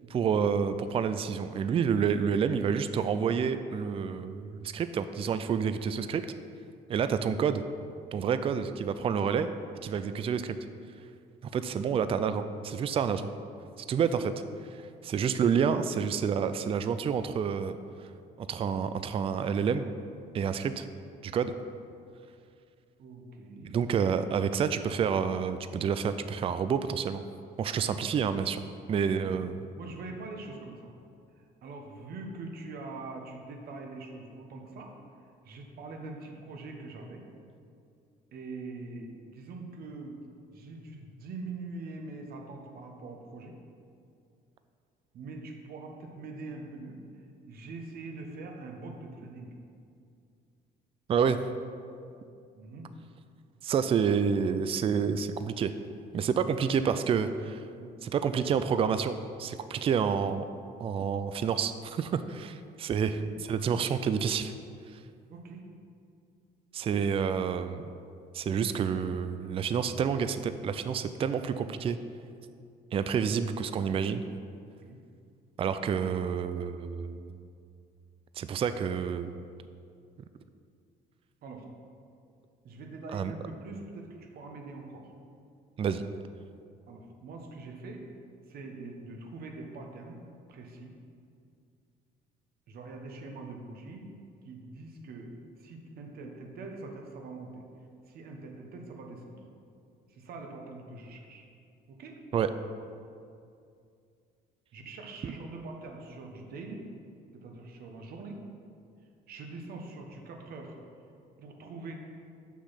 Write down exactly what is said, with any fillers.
Pour, heu, pour prendre la décision et lui, le le le LM, il va juste te renvoyer le script en te disant: «Il faut exécuter ce script» et là, tu as ton code, ton vrai code qui va prendre le relais et qui va exécuter le script. En fait, c'est bon, là, tu as un agent. C'est juste ça, un agent. C'est tout bête, en fait. C'est juste le lien, c'est juste c'est la c'est la jointure entre, heu, entre un entre un L L M et un script, du code. Et OK. donc, heu, avec ça, tu peux faire, heu, tu peux déjà faire tu peux faire un robot potentiellement. Bon, je te simplifie, hein, bien sûr, mais heu Moi, je voyais pas les choses comme ça. Alors, vu que tu as, tu détailles les choses autant que ça, je vais te parler d'un petit projet que j'avais. Et disons que j'ai dû diminuer mes attentes par rapport au projet, mais tu pourras peut-être m'aider un peu mieux. J'ai essayé de faire un bot de trading. ah oui, Mhm. ça c'est c'est c'est compliqué. Mais c'est pas compliqué parce que c'est pas compliqué en programmation, c'est compliqué en en finance. C'est c'est la dimension qui est difficile. Ok. C'est euh, c'est juste que la finance est tellement c'est tel- la finance est tellement plus compliquée et imprévisible que ce qu'on imagine. Ok. Alors que c'est pour ça que Alors, je vais détailler un peu plus, peut-être que tu pourras m'aider encore. vas-y. Alors, moi, ce que j'ai fait, c'est de trouver des patterns précis. Genre, il y a des schémas de bougies qui disent que si un tel, un tel, ça, ça va monter. Si un tel, un tel, ça va descendre. C'est ça les patterns que je cherche. OK? Ouais. Je cherche ce genre de pattern sur du daily, c'est-à-dire sur la journée. Je descends sur du quatre heures pour trouver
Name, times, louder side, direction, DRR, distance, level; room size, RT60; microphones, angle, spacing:
voice 1, 0.1-6.2 6.9-7.6 8.1-9.5 9.8-10.6 11.5-13.3 13.8-14.3 14.7-17.8 18.4-19.8 20.3-20.8 21.2-21.5 23.7-27.2 27.6-28.6 28.9-29.6 51.1-51.4 53.6-55.7 56.1-57.6 58.0-60.4 60.8-64.5 64.9-65.0 66.7-67.9 68.3-72.0 72.9-74.2 75.6-77.4 78.4-79.3 83.1-83.3 85.8-86.0 102.3-102.5, right 7 dB, 35° right, 11 dB, 0.4 m, -29 dB
voice 2, 23.0-23.7 29.2-29.3 29.7-31.0 31.3-34.9 35.4-37.2 38.3-40.2 40.5-43.5 45.1-47.0 47.5-49.5 52.6-52.8 57.8-57.9 59.7-59.9 63.2-63.3 65.3-65.6 68.5-68.6 69.4-69.5 74.8-75.0 81.4-81.7 82.6-85.1 86.9-88.1 88.5-90.2 90.5-90.9 92.7-94.1 94.4-95.3 95.6-97.6 98.1-99.4 100.1-101.5 101.9-102.2 104.7-106.8 107.3-108.4 109.3-110.8 111.4-111.9, right 3 dB, 65° right, 2 dB, 1.2 m, -43 dB
6.3 x 6.1 x 5.8 m, 2.4 s
cardioid pair, 110°, 17 cm